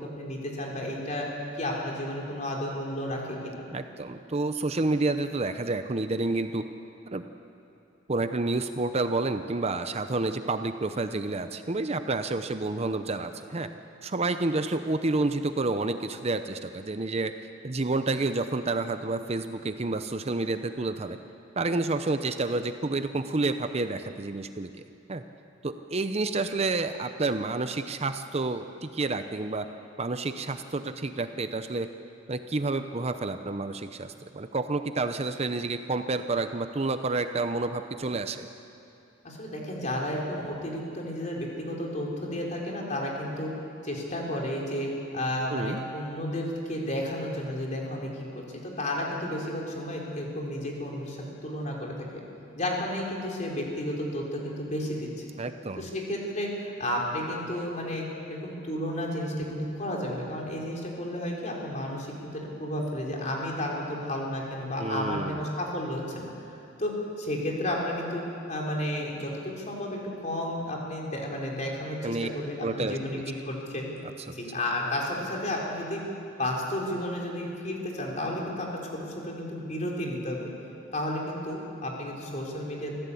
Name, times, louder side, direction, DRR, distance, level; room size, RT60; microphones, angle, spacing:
voice 1, 0.0-1.3 1.6-3.6 39.2-43.5 43.8-52.2 52.6-55.2 55.8-66.3 66.8-66.9 67.2-73.9 74.3-76.0 76.4-80.5 80.9-82.9, left 1 dB, 40° left, -1 dB, 4.0 m, -32 dB
voice 2, 3.7-6.7 7.1-7.2 8.1-13.7 14.0-17.3 17.6-21.2 21.6-24.7 25.1-25.2 25.6-29.7 30.0-31.9 32.3-38.5 45.5-45.8 55.4-55.9 64.8-65.5 72.0-72.3 72.6-73.2 74.0-74.3, right 3 dB, 35° right, 9 dB, 0.7 m, -29 dB
25.0 x 15.5 x 8.5 m, 2.7 s
head